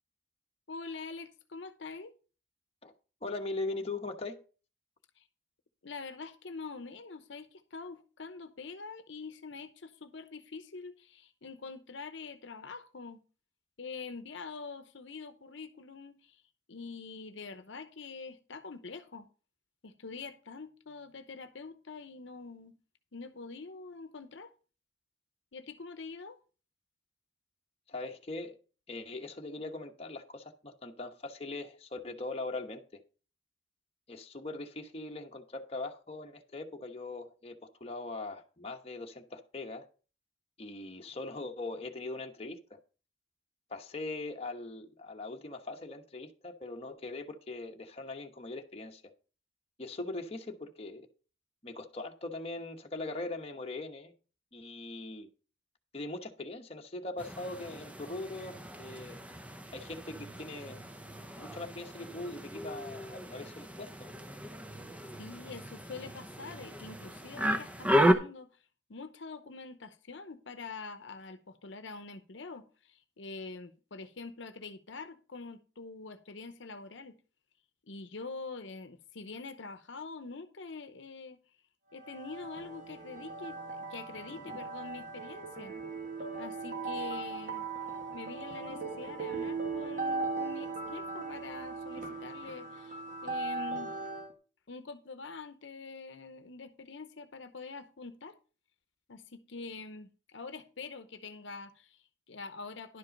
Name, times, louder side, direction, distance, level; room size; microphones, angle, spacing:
voice 1, 0.7-2.1 5.2-5.3 5.8-13.2 13.8-16.4 16.7-19.3 19.8-22.7 23.1-24.5 25.5-26.4 65.2-68.5 68.9-77.1 77.9-81.4 81.9-85.7 86.4-87.6 88.1-93.9 94.7-98.3 99.1-103.0, left 4 dB, 75° left, 0.8 m, -45 dB
voice 2, 3.2-4.4 27.9-28.6 28.9-33.0 34.1-39.9 40.6-42.8 43.7-49.0 49.8-51.1 51.6-54.1 54.5-55.3 55.9-59.2 59.7-60.8 61.4-64.1 84.4-84.6, left 2 dB, 30° left, 1.0 m, -41 dB
sound 1, 57.2-68.1, equal, 5° right, 0.6 m, -34 dB
sound 2, 82.0-94.3, right 3 dB, 40° right, 1.5 m, -38 dB
11.0 x 5.3 x 5.2 m
head